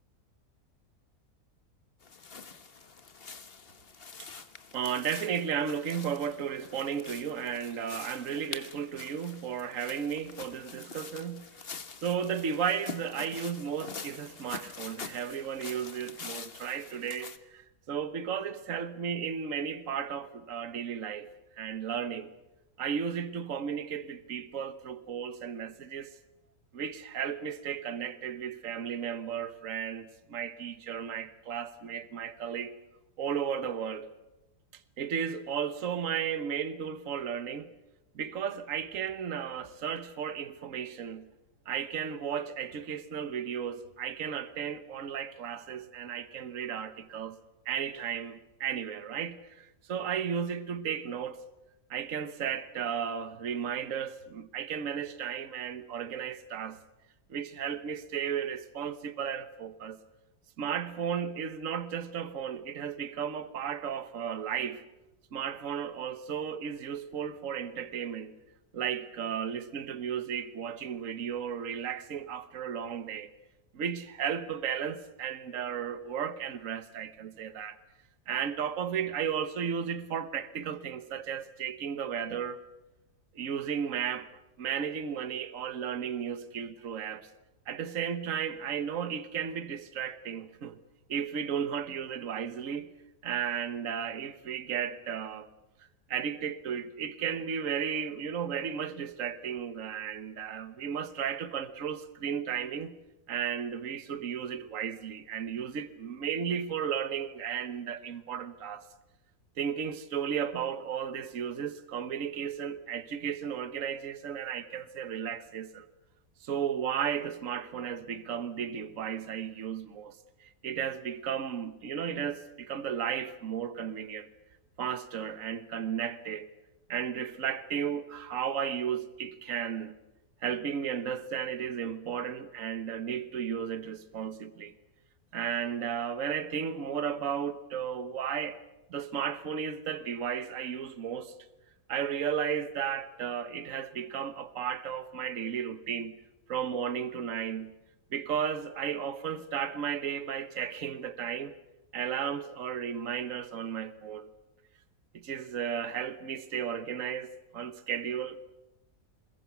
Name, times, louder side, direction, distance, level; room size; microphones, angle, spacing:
sound 1, 2.0-17.4, left 5 dB, 40° left, 1.4 m, -45 dB
voice 1, 4.7-11.5 12.0-21.3 21.6-22.3 22.8-26.1 26.7-32.7 33.2-34.1 35.0-37.7 38.1-41.3 41.7-47.4 47.6-51.4 51.9-56.8 57.3-60.0 60.6-64.8 65.3-68.3 68.7-73.3 73.7-77.8 78.3-82.6 83.3-84.3 84.6-87.3 87.7-90.8 91.1-92.9 93.2-95.5 96.1-102.9 103.3-108.8 109.6-115.9 116.4-124.3 124.8-126.5 126.9-129.9 130.4-134.7 135.3-138.6 138.9-141.3 141.9-146.2 146.5-147.8 148.1-151.6 151.9-154.3 155.1-158.4, right 8 dB, 55° right, 1.5 m, -34 dB
22.5 x 21.0 x 8.2 m
omnidirectional pair, 1.7 m